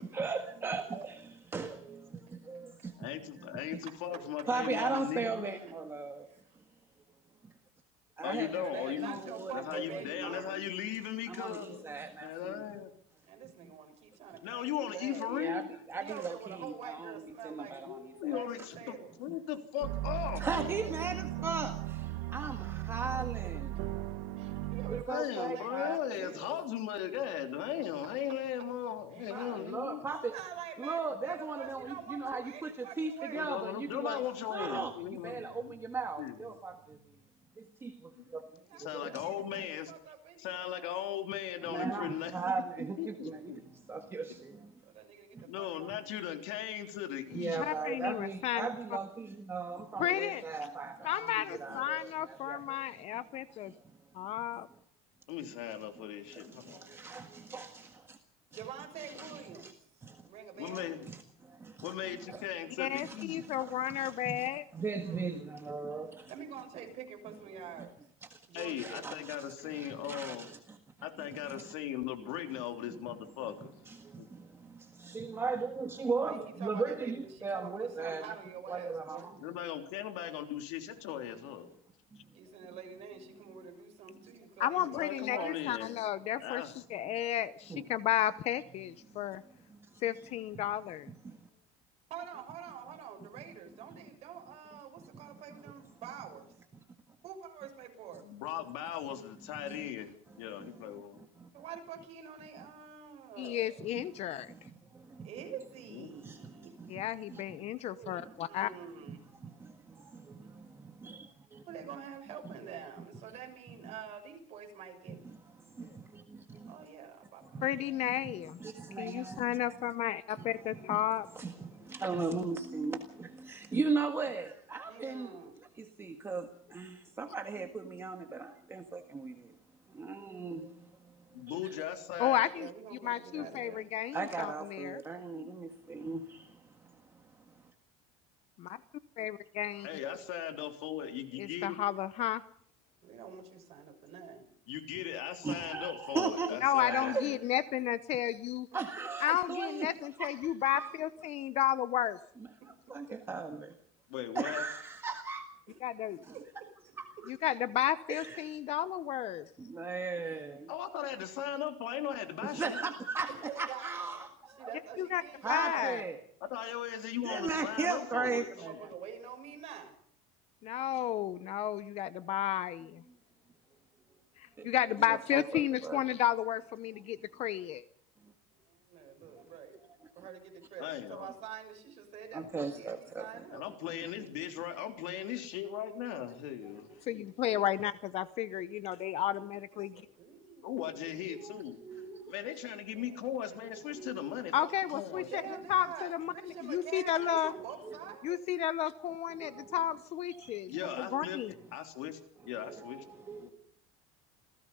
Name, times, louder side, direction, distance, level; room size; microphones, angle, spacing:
voice 1, 0.0-3.1 3.4-3.6 4.1-6.3 6.6-6.7 7.4-7.5 8.2-10.6 11.3-12.6 15.3-18.7 20.4-23.7 24.9-26.3 29.3-30.3 30.8-34.2 34.5-37.0 37.6-39.3 41.6-44.7 45.3-45.4 47.3-53.2 53.7-53.8 54.4-54.5 56.3-58.2 58.5-58.6 59.0-59.7 60.0-60.2 60.6-61.9 62.3-62.5 62.9-66.3 67.8-67.9 68.3-70.8 71.2-71.7 72.9-73.0 73.4-73.5 73.8-78.4 78.7-79.4 82.1-82.4 87.7-87.8 89.1-89.4 89.7-90.2 90.5-90.6 91.1-91.5 95.0-95.4 99.5-99.9 100.3-100.7 101.2-101.5 103.8-105.3 106.2-107.6 109.1-111.7 113.8-113.9 115.1-116.7 117.4-117.7 118.2-119.6 120.4-121.0 121.3-125.3 125.8-129.6 129.9-131.7 134.1-137.7 145.4-146.5 146.8-147.3 148.7-149.9 150.2-150.9 152.9-153.7 154.3-155.5 156.2-156.3 157.0-157.1 158.1-158.5 159.6-160.7 162.4-164.7 165.4-166.2 167.2-168.9 174.6-176.2 178.2-178.3 179.3-179.4 179.7-179.8 182.3-183.4 184.0-184.1 186.6-186.9 187.5-187.7 191.3-192.3 193.7-194.3 196.5-196.6 197.1-198.0 199.3-199.8 200.3-200.5 200.9-201.3 202.7-203.5, right 4 dB, 15° right, 1.7 m, -39 dB
voice 2, 3.0-5.6 8.2-11.9 12.2-12.9 14.4-15.7 17.8-20.7 25.1-30.1 33.3-35.8 36.2-36.4 38.1-38.2 38.8-39.9 40.4-42.3 43.0-43.6 45.4-47.6 51.7-51.8 55.3-56.9 60.6-61.1 61.8-63.6 68.5-70.5 71.0-73.8 74.2-74.3 79.4-81.7 84.7-86.0 86.4-86.7 98.2-101.2 105.9-106.1 131.3-132.4 133.4-133.6 139.8-141.8 144.7-147.4 154.1-154.6 160.7-162.8 166.5-168.8 180.8-181.3 183.5-187.2 190.6-191.8 192.3-195.3 200.7-201.4 201.7-203.0 203.4-203.5, left 11 dB, 80° left, 3.4 m, -38 dB
voice 3, 8.5-10.6 13.3-15.3 16.0-17.8 18.2-18.5 18.7-19.2 23.1-23.5 24.4-26.6 29.1-29.7 30.3-33.5 38.6-41.0 44.9-46.1 50.0-51.8 58.5-61.0 65.0-65.5 66.3-67.9 68.5-69.2 76.2-79.3 82.3-85.6 92.1-96.5 97.2-98.3 101.5-103.9 105.2-106.7 107.8-109.2 111.6-115.2 116.7-117.6 117.9-118.0 124.9-125.6 125.8-125.9 132.5-133.9 143.0-144.5 148.7-149.0 150.7-150.8 156.3-156.4 160.2-160.5 163.3-164.2 164.6-166.0 167.6-167.8 168.6-169.9 178.5-179.7 180.2-183.6 188.4-188.7 189.9-191.1 192.5-193.3 195.2-198.4, right 8 dB, 45° right, 6.5 m, -47 dB
sound 1, 19.8-25.0, right 16 dB, 90° right, 1.5 m, -37 dB
voice 4, 47.6-48.7 50.0-50.4 51.0-53.7 54.1-54.7 62.8-64.6 84.6-89.4 90.0-91.1 103.4-104.5 106.9-108.7 117.6-118.6 119.0-121.3 132.2-132.7 133.0-135.0 138.6-138.8 139.2-139.9 141.4-142.4 146.6-148.7 149.2-152.2 155.8-156.2 157.3-159.5 165.0-165.2 165.5-166.0 170.6-173.0 174.4-177.8 187.1-189.9 194.5-195.4 195.7-196.3 196.6-197.5 198.2-200.7 201.0-201.5, left 12 dB, 45° left, 0.8 m, -32 dB
28.0 x 17.0 x 5.5 m
cardioid pair, 150°, 15 cm